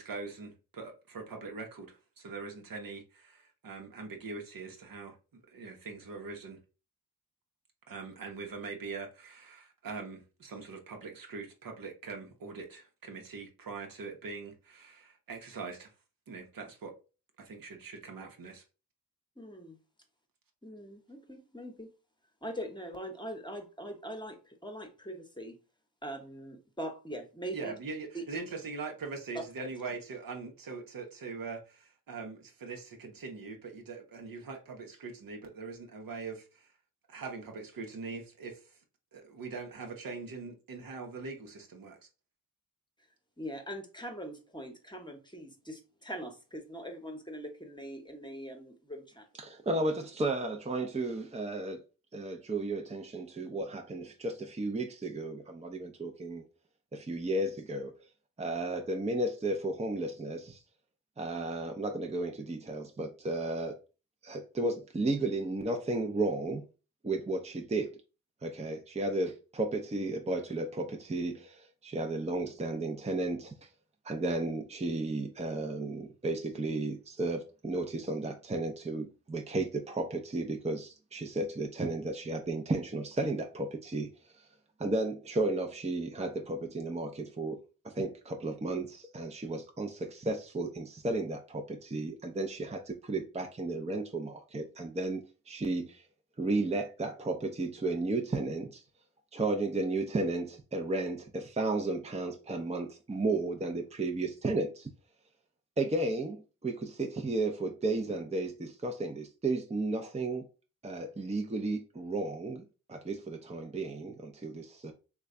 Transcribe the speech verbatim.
goes and put for a public record, so there isn't any um, ambiguity as to how you know, things have arisen, um, and with a, maybe a um, some sort of public scrut public um, audit committee prior to it being exercised. You know, that's what I think should should come out from this. Hmm. Mm, okay, maybe. I don't know. I I I I like I like privacy. Um, but yeah, maybe. Yeah, you, you, it's interesting. You like privacy. This is the only way to un to to to uh, um for this to continue. But you don't, and you like public scrutiny. But there isn't a way of having public scrutiny if if we don't have a change in in how the legal system works. Yeah, and Cameron's point, Cameron, please just tell us, because not everyone's going to look in the in the um, room chat. No, I was just uh, trying to uh, uh, draw your attention to what happened just a few weeks ago. I'm not even talking a few years ago. Uh, the Minister for Homelessness, uh, I'm not going to go into details, but uh, there was legally nothing wrong with what she did. Okay, she had a property, a buy-to-let property. She had a long-standing tenant, and then she um, basically served notice on that tenant to vacate the property because she said to the tenant that she had the intention of selling that property. And then, sure enough, she had the property in the market for, I think, a couple of months, and she was unsuccessful in selling that property. And then she had to put it back in the rental market, and then she re-let that property to a new tenant, charging the new tenant a rent a thousand pounds per month more than the previous tenant. Again, we could sit here for days and days discussing this. There is nothing uh, legally wrong, at least for the time being, until this uh,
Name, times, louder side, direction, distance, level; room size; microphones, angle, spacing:
voice 1, 0.0-6.6 7.9-15.9 16.3-16.9 17.4-18.6 27.5-36.7 37.1-38.8 39.1-42.0, right 4 dB, 70° right, 0.9 m, -42 dB
voice 2, 19.4-19.8 20.6-21.9 22.4-25.6 26.0-27.7 28.1-28.2 29.3-29.4 43.4-49.3, right 1 dB, 15° left, 0.9 m, -42 dB
voice 3, 49.4-51.8 52.1-56.4 56.9-57.9 58.4-60.6 61.2-63.8 64.2-66.6 67.0-67.9 68.4-73.5 74.0-84.1 84.8-87.6 87.8-96.0 96.4-98.8 99.3-104.9 105.8-110.4 110.8-114.9, right 2 dB, 20° right, 0.6 m, -33 dB
3.1 x 2.3 x 3.7 m
cardioid pair, 45°, 35 cm